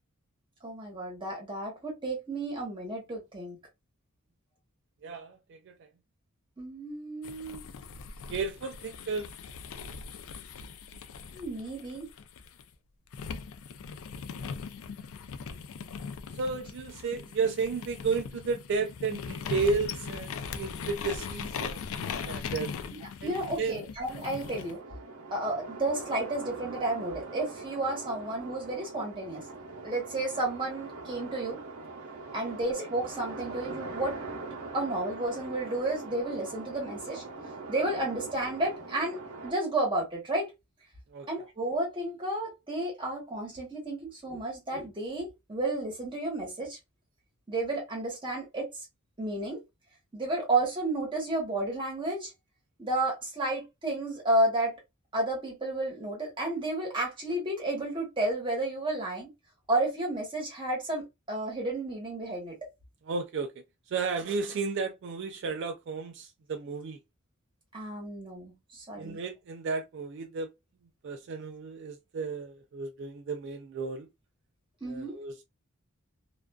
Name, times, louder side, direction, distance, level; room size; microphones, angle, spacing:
voice 1, 0.6-3.6 6.6-7.6 11.3-12.1 23.0-24.8 25.3-29.4 29.8-31.6 32.3-34.2 34.7-37.2 37.7-40.5 41.3-46.8 47.5-48.9 49.2-49.6 50.1-52.3 52.8-54.8 55.1-59.3 59.7-62.7 67.7-69.2 74.8-75.2, right 2 dB, 25° right, 1.0 m, -32 dB
voice 2, 5.0-5.7 8.3-9.3 16.4-22.7 23.2-23.8 41.1-41.3 63.1-63.5 63.9-67.0 69.0-70.5 71.0-74.1 74.9-75.4, right 4 dB, 55° right, 0.3 m, -33 dB
sound 1, 7.2-12.6 13.1-24.7, left 6 dB, 70° left, 0.3 m, -40 dB
sound 2, 24.1-39.5, right 3 dB, 90° right, 0.7 m, -42 dB
2.4 x 2.3 x 2.2 m
head